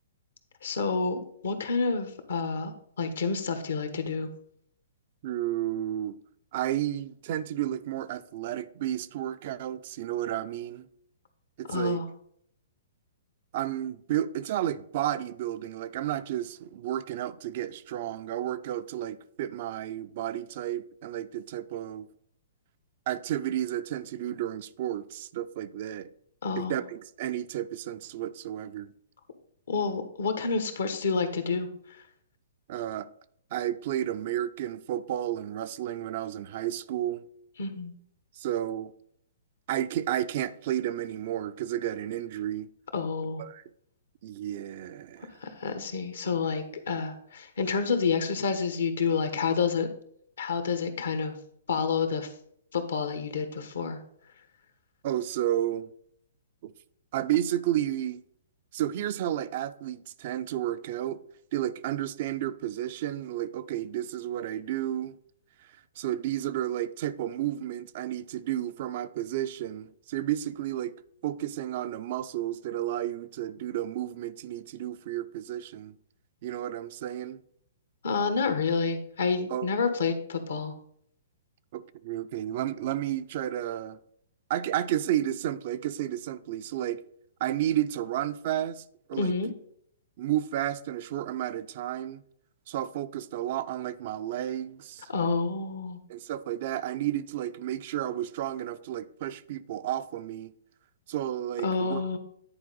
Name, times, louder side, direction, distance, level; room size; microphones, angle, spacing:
voice 1, 0.6-4.3 11.7-12.1 26.4-26.8 29.7-32.0 37.6-37.9 42.9-43.4 45.4-49.9 50.4-51.4 51.7-52.3 52.7-54.0 78.0-80.7 89.2-89.5 95.1-96.0 101.6-102.2, left 5 dB, 70° left, 1.1 m, -29 dB
voice 2, 5.2-6.2 6.5-10.9 11.6-12.0 13.5-22.1 23.1-26.1 26.6-28.9 32.7-33.1 33.5-37.2 38.3-38.9 39.7-42.7 43.4-43.6 44.2-45.4 55.0-55.9 56.6-56.7 57.1-58.2 58.7-61.2 61.5-65.2 65.6-70.9 71.2-75.9 76.4-77.4 79.5-79.7 81.7-84.0 84.5-87.0 87.4-89.4 90.2-92.2 92.7-95.1 96.1-100.5 101.1-102.2, right 12 dB, 50° right, 0.4 m, -32 dB
9.8 x 4.4 x 4.0 m
hypercardioid pair, 125°, 0 cm